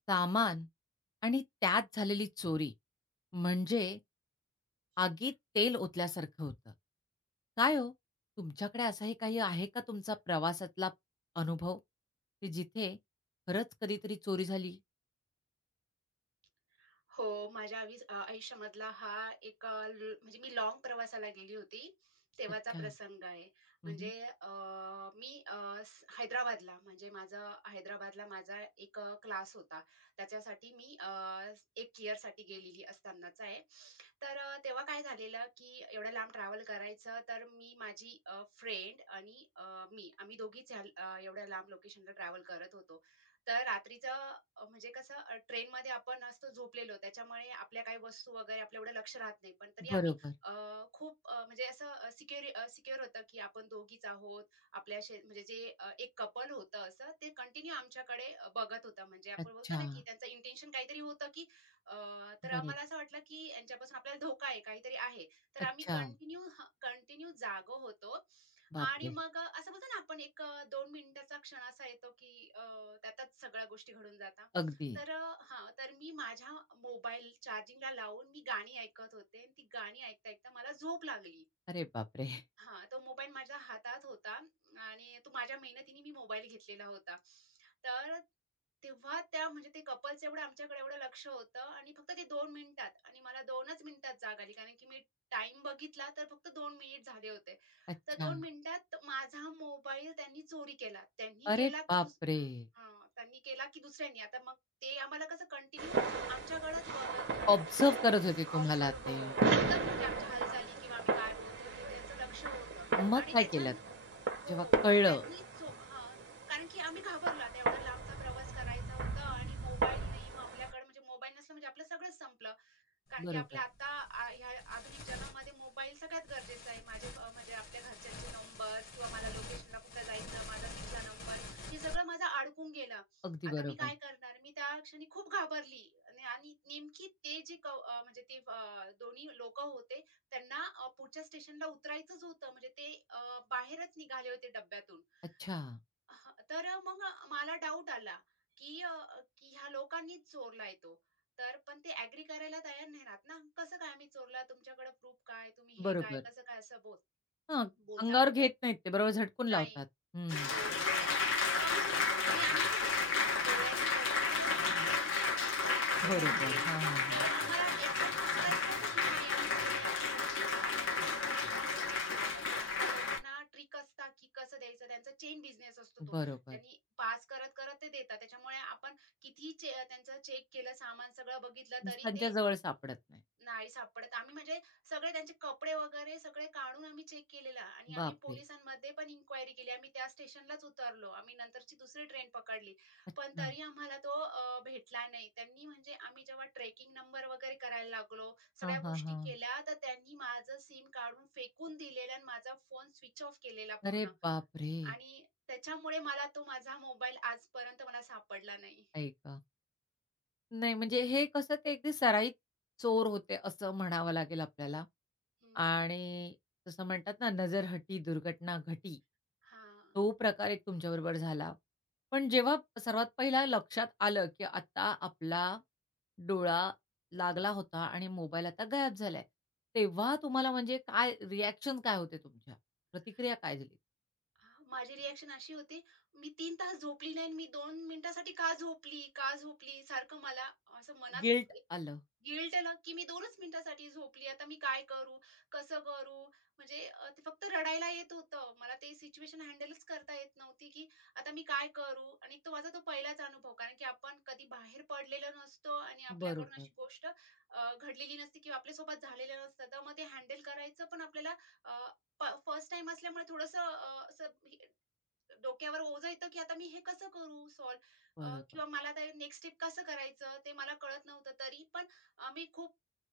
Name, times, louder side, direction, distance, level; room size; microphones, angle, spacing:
voice 1, 0.1-0.7 1.2-2.7 3.3-4.0 5.0-6.5 7.6-7.9 8.4-10.9 11.4-11.8 12.4-13.0 13.5-14.8 22.7-22.9 23.8-24.1 49.9-50.3 59.6-60.0 62.5-62.7 65.9-66.1 68.7-69.1 74.5-75.0 81.7-82.4 97.9-98.4 101.5-102.7 107.5-109.3 113.0-113.7 114.5-115.2 123.2-123.4 133.2-133.9 145.4-145.8 155.8-156.2 157.5-157.7 158.0-159.8 160.1-160.5 166.0-167.2 176.0-176.6 181.8-183.2 187.9-188.4 193.4-193.5 198.6-199.3 203.8-204.9 208.9-209.4 210.5-212.3 212.8-214.9 215.5-216.3 216.7-219.0 219.9-221.6 222.1-225.6 226.2-226.7 227.1-229.2 229.7-232.2 232.5-232.6 232.9-233.7 241.1-241.4 241.7-242.0 256.1-256.7 268.2-268.4, left 3 dB, 20° left, 0.3 m, -34 dB
voice 2, 16.8-21.9 22.4-50.1 50.4-74.5 74.9-81.4 82.6-88.2 88.8-95.0 95.3-102.1 102.8-104.6 104.8-107.5 108.5-113.8 114.3-116.2 116.5-122.8 123.1-133.0 133.6-145.0 146.1-148.2 148.6-151.0 151.4-156.2 156.5-157.0 157.9-158.5 159.5-159.8 160.5-182.3 183.4-204.1 204.8-208.8 215.4-215.7 219.4-220.0 233.2-233.3 234.4-241.2 242.2-246.3 246.6-247.1 247.4-261.9 262.2-264.5 265.4-272.7, right 3 dB, 80° right, 1.0 m, -43 dB
sound 1, 105.8-120.7, right 3 dB, 55° right, 0.7 m, -37 dB
sound 2, 123.1-123.3 123.7-131.9, left 2 dB, 45° left, 1.1 m, -48 dB
Applause, 160.3-173.2, left 4 dB, 75° left, 0.9 m, -33 dB
2.9 x 2.2 x 3.0 m
head